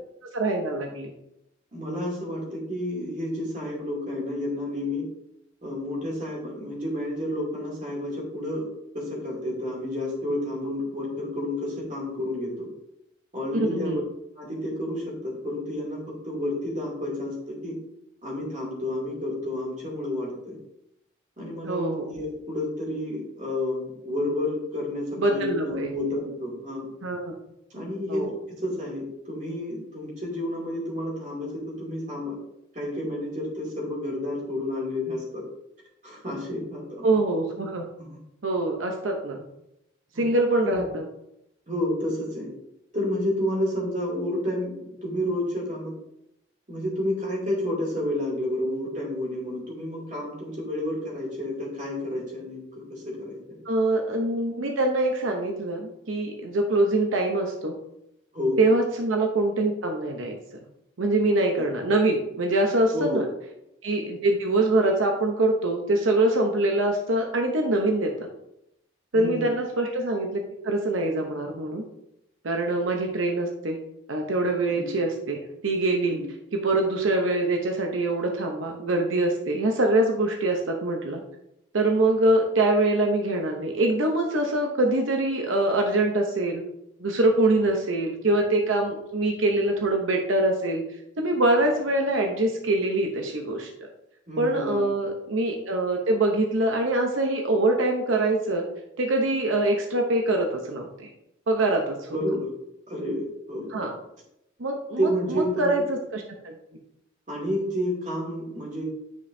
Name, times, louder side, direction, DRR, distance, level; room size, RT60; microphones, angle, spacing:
voice 1, 0.3-1.1 13.5-14.0 21.6-22.1 25.2-25.9 27.0-27.3 28.1-28.3 37.0-37.8 38.4-39.5 40.2-41.1 53.7-57.8 58.6-60.4 61.0-63.2 63.8-68.1 69.1-71.8 72.4-73.8 74.1-76.2 76.5-81.2 81.7-86.6 87.0-90.8 91.2-93.9 94.4-98.6 99.0-101.1 101.5-102.1 103.7-103.9 104.6-106.5, right 2 dB, 90° right, 2 dB, 0.8 m, -24 dB
voice 2, 1.7-5.1 5.6-8.7 8.9-12.7 13.3-14.0 14.4-17.8 18.2-20.6 21.4-26.9 27.7-28.2 28.5-32.4 32.7-35.4 36.0-37.1 38.1-38.2 40.1-40.3 40.6-40.8 41.7-42.5 42.9-45.9 46.7-53.4 58.3-58.6 61.6-61.7 62.9-63.2 69.1-69.5 74.7-74.9 76.1-76.2 94.3-94.8 102.1-102.5 102.9-103.8 105.0-105.8 107.3-108.8, left 1 dB, 40° right, -4 dB, 2.6 m, -30 dB
9.4 x 5.2 x 2.7 m, 0.82 s
head